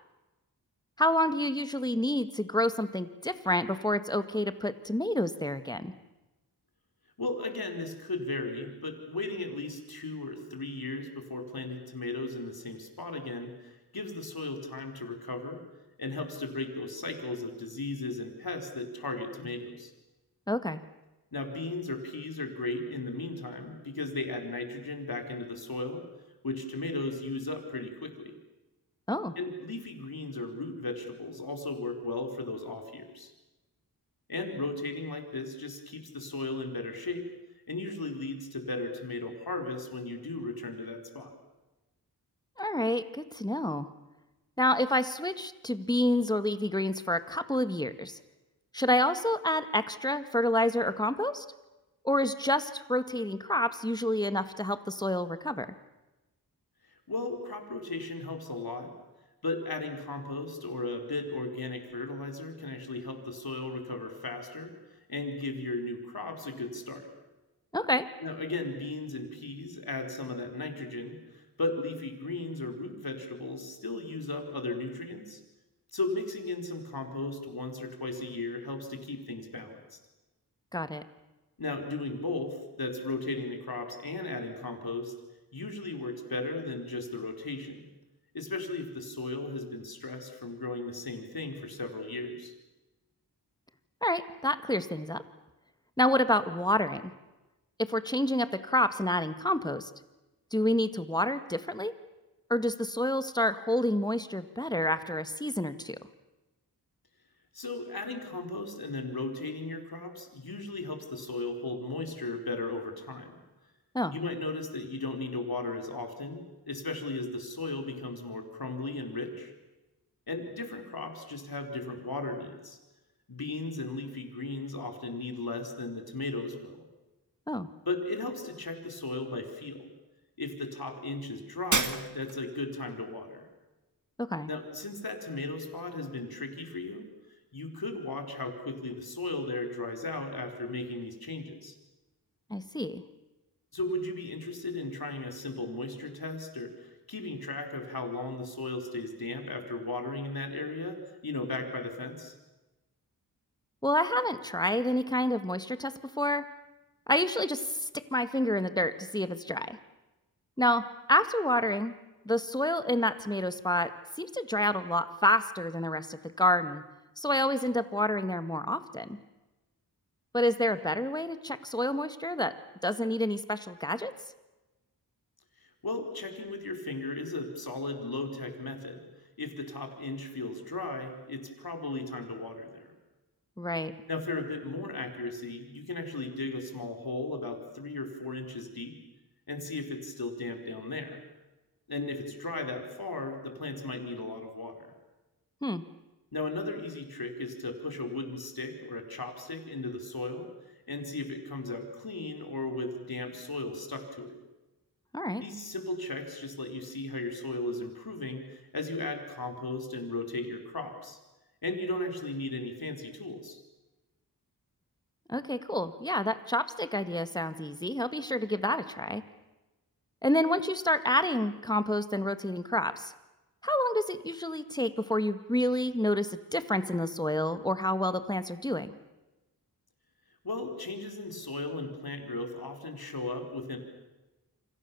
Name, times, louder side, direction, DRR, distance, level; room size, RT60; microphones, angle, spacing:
voice 1, 1.0-5.9 20.5-20.8 29.1-29.3 42.6-43.9 44.6-48.2 48.7-51.5 52.0-55.7 67.7-68.1 80.7-81.0 94.0-95.2 96.0-97.1 97.8-99.9 100.5-101.9 102.5-106.0 113.9-114.2 127.5-127.7 134.3-134.5 142.5-143.0 153.8-156.4 157.1-159.8 160.6-160.8 161.1-161.9 162.3-163.9 164.2-166.8 167.2-169.2 170.3-172.5 172.8-174.1 183.6-183.9 195.6-195.8 205.1-205.4 215.3-219.2 220.2-223.1 223.6-228.9, left 1 dB, 10° left, 11 dB, 1.9 m, -28 dB
voice 2, 7.2-15.6 16.0-19.9 21.3-26.0 26.4-28.3 29.4-33.3 34.3-37.3 37.7-41.4 57.1-58.9 59.4-64.7 65.1-67.1 68.2-75.4 75.9-80.0 81.6-85.1 85.5-87.9 88.3-92.5 107.5-113.3 114.1-119.5 120.3-122.8 123.3-126.8 127.9-129.8 130.4-133.5 134.5-137.1 137.5-141.8 143.7-151.0 151.2-152.3 175.6-179.1 179.4-182.9 184.1-188.9 189.5-191.2 191.9-194.9 196.3-200.5 200.9-204.4 205.4-211.2 211.6-213.6 230.4-233.8, left 2 dB, 65° left, 5 dB, 4.7 m, -36 dB
Shatter, 131.7-132.5, right 3 dB, 50° right, 2.0 m, -30 dB
29.0 x 26.0 x 7.1 m, 1.1 s
wide cardioid pair, 50°, 39 cm